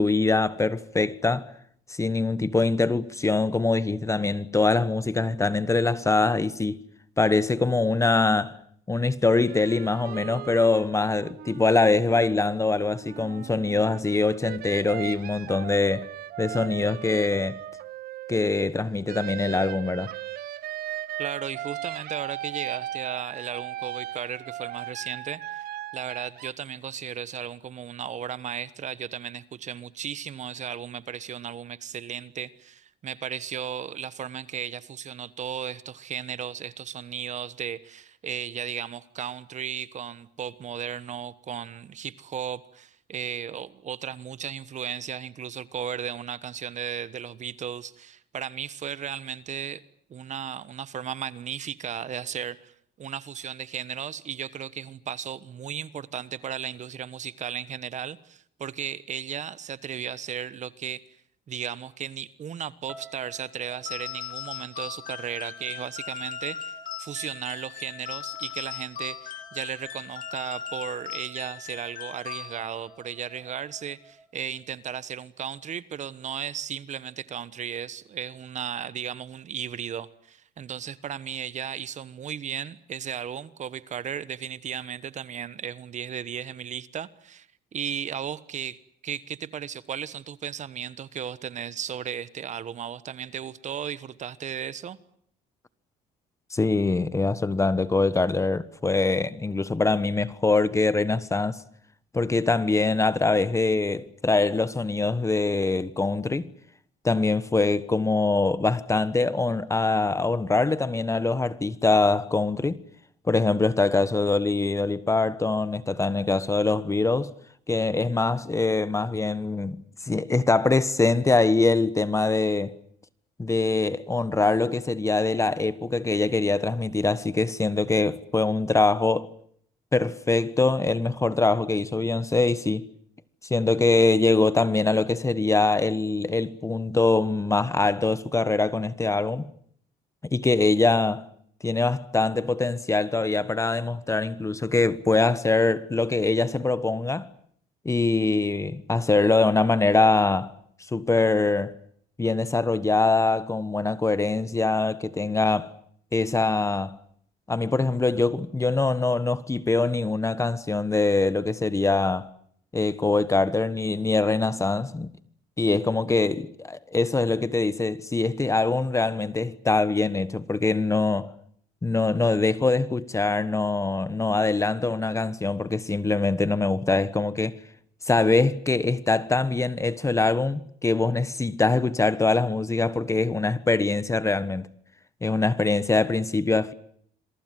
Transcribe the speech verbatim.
fluida, perfecta, sin ningún tipo de interrupción. Como dijiste también, todas las músicas están entrelazadas y sí, parece como una, una storytelling más o menos, pero más tipo a la vez bailando o algo así con sonidos así ochenteros y un montón de, de sonidos que, que transmite también el álbum, ¿verdad? Claro, y justamente ahora que llegaste al álbum Cowboy Carter, que fue el más reciente, la verdad yo también considero ese álbum como una obra maestra. Yo también escuché muchísimo ese álbum, me pareció un álbum excelente. Me pareció la forma en que ella fusionó todos estos géneros, estos sonidos de eh, ya digamos country, con pop moderno, con hip hop, eh, o- otras muchas influencias, incluso el cover de una canción de, de los Beatles. Para mí fue realmente una, una forma magnífica de hacer una fusión de géneros, y yo creo que es un paso muy importante para la industria musical en general, porque ella se atrevió a hacer lo que digamos que ni una popstar se atreve a hacer en ningún momento de su carrera, que es básicamente fusionar los géneros y que la gente ya le reconozca por ella hacer algo arriesgado, por ella arriesgarse e intentar hacer un country, pero no es simplemente country, es, es una, digamos, un híbrido. Entonces para mí ella hizo muy bien ese álbum. Kobe Carter definitivamente también es un diez de diez en mi lista. ¿Y a vos qué, qué, qué te pareció? ¿Cuáles son tus pensamientos que vos tenés sobre este álbum? ¿A vos también te gustó? ¿Disfrutaste de eso? Sí, eh, absolutamente. Cowboy Carter fue incluso para mí mejor que Renaissance, porque también a través de traer los sonidos del country, también fue como bastante hon- a, a honrarle también a los artistas country. Por ejemplo, está el caso de Dolly, Dolly Parton, está también el caso de los Beatles, que es más, eh, más bien, sí, está presente ahí el tema de de honrar lo que sería de la época que ella quería transmitir, así que siento que fue un trabajo perfecto, el mejor trabajo que hizo Beyoncé, y sí, siento que llegó también a lo que sería el, el punto más alto de su carrera con este álbum, y que ella tiene bastante potencial todavía para demostrar incluso que puede hacer lo que ella se proponga y hacerlo de una manera súper bien desarrollada, con buena coherencia, que tenga esa... A mí, por ejemplo, yo, yo no, no, no skipeo ninguna canción de lo que sería eh, Cowboy Carter ni, ni de Renaissance. Y es como que eso es lo que te dice si este álbum realmente está bien hecho, porque no, no, no dejo de escuchar, no, no adelanto una canción porque simplemente no me gusta. Es como que sabes que está tan bien hecho el álbum que vos necesitas escuchar todas las músicas porque es una experiencia realmente. Es una experiencia de principio a fin.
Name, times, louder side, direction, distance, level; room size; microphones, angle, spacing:
voice 1, 0.0-1.5 1.9-6.8 7.2-8.6 8.9-16.1 16.4-17.6 18.3-20.1 96.5-101.6 102.1-106.5 107.0-112.8 113.3-117.3 117.7-122.8 123.4-129.3 129.9-132.9 133.4-139.5 140.3-141.3 141.6-147.3 147.8-150.5 150.9-151.8 152.2-155.7 156.1-157.0 157.5-162.3 162.7-165.1 165.6-171.3 171.8-177.6 178.0-184.7 185.2-186.7, left 3 dB, 15° left, 1.2 m, -23 dB
sound 1, 9.5-12.5 12.8-18.6 19.1-26.5, right 13 dB, 65° right, 1.0 m, -37 dB
voice 2, 21.2-25.6 25.9-49.8 50.1-52.7 53.0-61.0 61.5-87.5 87.7-95.0, right 8 dB, 45° right, 1.2 m, -35 dB
sound 2, 62.9-75.0, right 1 dB, ahead, 5.0 m, -54 dB
sound 3, 63.9-72.9, left 9 dB, 55° left, 3.5 m, -38 dB
27.5 x 23.0 x 7.6 m
cardioid pair, 110°, 17 cm